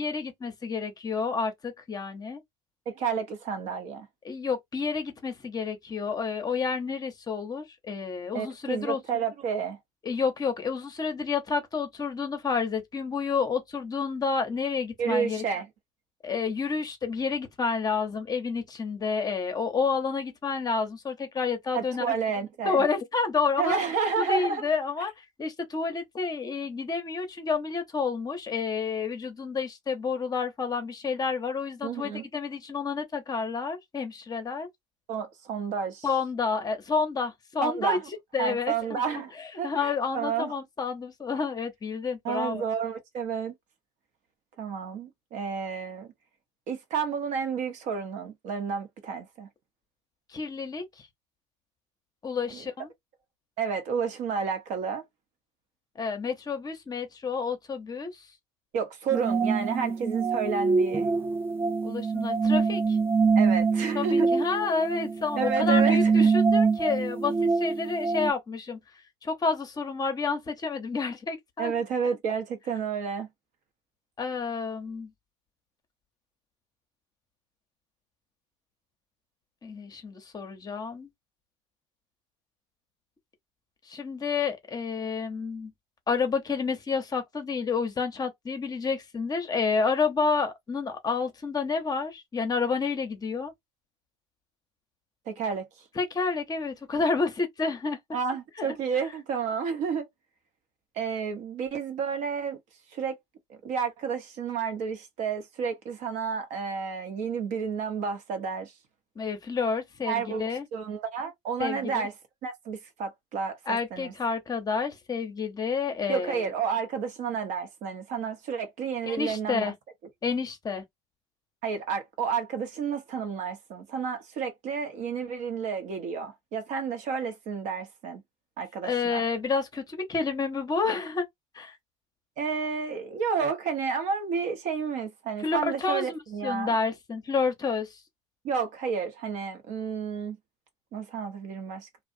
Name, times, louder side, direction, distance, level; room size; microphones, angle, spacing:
voice 1, 0.0-2.4 4.2-9.0 10.0-15.4 16.2-22.1 22.6-23.8 24.2-25.1 25.4-34.7 36.0-38.0 38.3-39.0 39.6-42.6 50.3-51.1 52.2-52.9 56.0-58.3 61.8-63.0 63.9-68.8 69.2-71.7 74.2-75.1 79.6-81.1 83.9-85.7 86.1-93.5 96.0-98.0 98.6-98.7 109.2-110.6 111.6-112.1 113.7-116.4 119.1-119.7 120.2-120.8 128.8-131.3 131.5-131.8 135.4-138.0, left 5 dB, 25° left, 0.7 m, -29 dB
voice 2, 2.9-4.1 8.3-9.8 15.0-15.7 21.7-22.8 23.6-24.6 31.8-32.2 35.1-36.1 37.6-38.0 38.4-40.5 42.2-43.5 44.6-46.1 46.7-49.5 52.5-52.6 53.6-55.0 58.7-61.1 63.3-64.3 65.4-66.3 71.6-73.3 95.3-95.7 98.1-100.1 101.0-102.6 102.9-103.2 103.5-108.7 110.1-112.1 112.4-114.1 116.1-119.7 121.6-128.2 128.6-129.2 132.4-136.8 138.4-140.4 140.9-141.9, right 6 dB, 55° right, 0.8 m, -31 dB
Calm and Cold Space, 59.1-68.3, right 4 dB, 15° right, 0.3 m, -24 dB
2.4 x 2.0 x 2.5 m
hypercardioid pair, 85°, 15 cm